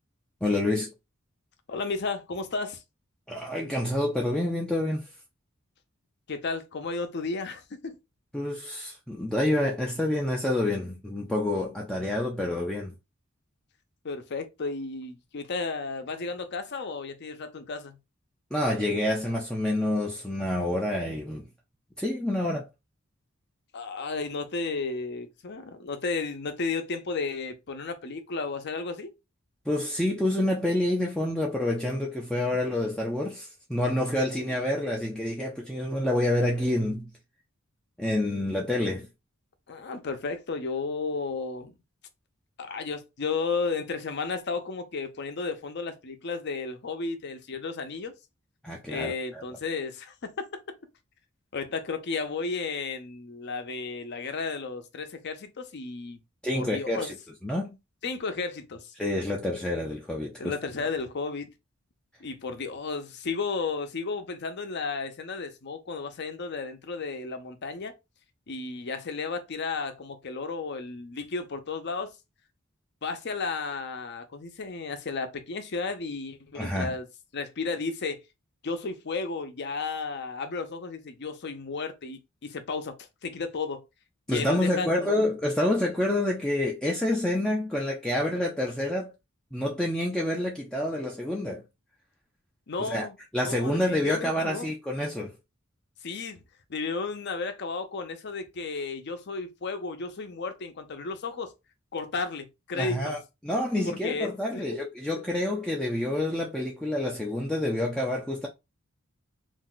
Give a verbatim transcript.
Hola Luis. Hola Misa, ¿cómo estás? Ay, cansado, pero bien, bien, todo bien. ¿Qué tal? ¿Cómo ha ido tu día? Pues ahí va, está bien, ha estado bien. Un poco atareado, pero bien. Perfecto. ¿Y y ahorita vas llegando a casa o ya tienes rato en casa? No, llegué hace más o menos una hora y... Sí, una hora. Ay, ¿no te, no te, no te dio tiempo de poner una película o hacer algo así? Pues sí, puse una peli ahí de fondo, aprovechando que fue ahora lo de Star Wars. No, no fui al cine a verla, así que dije, "Ah, pues chingados, no la voy a ver aquí en, en la tele". Ah, perfecto. Yo, ah, yo, yo entre semana he estado como que poniendo de fondo las películas del Hobbit, El Señor de los Anillos. Ah, claro. Eh, entonces, ahorita creo que ya voy en la de la Guerra de los Tres Ejércitos y por Cinco Dios. ejércitos, ¿no? Cinco ejércitos. Sí, es la tercera del Hobbit, Es la tercera justamente. del Hobbit. Y por Dios, sigo, sigo pensando en la escena de Smoke cuando va saliendo de adentro de la montaña y ya se eleva, tira como que el oro o el líquido por todos lados. Va hacia la, ¿cómo se dice? Hacia la pequeña ciudad y Ajá. mientras respira dice, yo soy fuego. Ya abre los ojos y dice, yo soy muerte. Y, y se pausa, se quita todo. Y ahí nos ¿Estamos de dejan. acuerdo? ¿Estamos de acuerdo de que esa escena con la que abre la tercera no tenían que haberla quitado de la segunda? O sea, No, la no, segunda debió definitivamente acabar así no. con eso. Sí, debieron haber acabado con eso de que yo soy fuego, yo soy muerte, y en cuanto abrir los ojos, cortarle, Ajá. créditos. No, ni siquiera Porque es, cortarle. Yo, yo creo que debió la película, la segunda debió acabar justa.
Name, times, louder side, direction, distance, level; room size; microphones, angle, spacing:
voice 1, 0.4-0.9 3.3-5.1 8.3-12.9 18.5-21.4 22.0-22.7 29.7-37.1 38.0-39.1 48.6-49.4 56.4-57.2 57.4-57.8 59.0-60.6 76.5-76.9 84.3-89.1 89.5-91.6 92.8-93.1 93.3-95.3 102.7-108.5, left 1 dB, 5° left, 0.4 m, -28 dB
voice 2, 1.7-2.8 6.3-7.9 14.0-18.0 23.7-29.1 34.4-34.6 39.7-41.7 42.6-48.1 48.9-50.6 51.5-56.2 56.5-57.1 58.0-58.9 60.4-61.5 62.2-67.9 68.5-72.1 73.0-77.1 77.3-78.2 78.6-83.8 84.3-85.2 92.7-93.1 93.4-94.7 96.0-96.4 96.7-101.5 101.9-103.2 103.9-104.6, left 4 dB, 55° left, 0.6 m, -33 dB
2.6 x 2.2 x 3.8 m
head